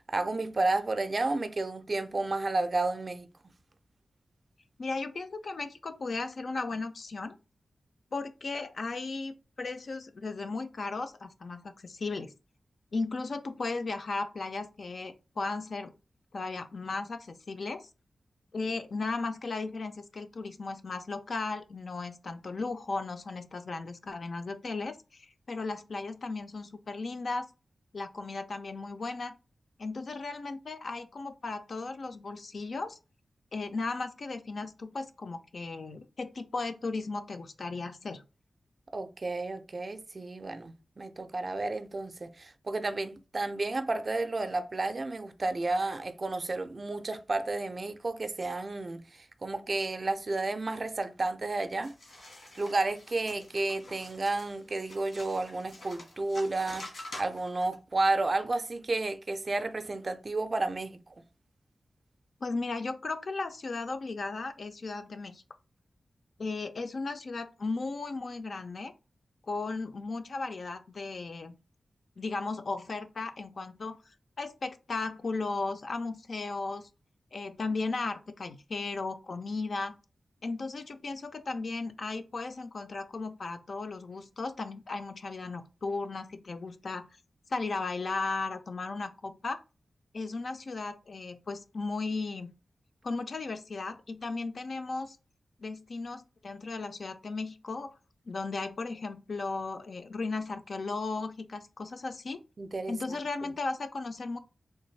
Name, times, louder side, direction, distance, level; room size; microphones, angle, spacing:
voice 1, 0.1-3.3 38.9-51.9 52.6-56.9 57.2-61.0 102.6-103.5, right 2 dB, 40° right, 0.4 m, -32 dB
voice 2, 4.8-7.4 8.1-12.3 12.9-15.9 16.3-17.9 18.5-27.5 27.9-29.4 29.8-33.0 33.5-38.2 62.4-65.4 66.4-68.9 69.5-71.6 72.2-74.0 74.4-76.9 77.3-80.0 80.4-87.1 87.5-89.6 90.1-92.5 93.0-95.2 95.6-97.9 98.3-102.4 102.9-104.4, left 3 dB, 60° left, 0.4 m, -36 dB
sound 1, 51.8-57.7, left 1 dB, 75° left, 1.4 m, -47 dB
3.3 x 2.6 x 3.1 m
wide cardioid pair, 100°, 0 cm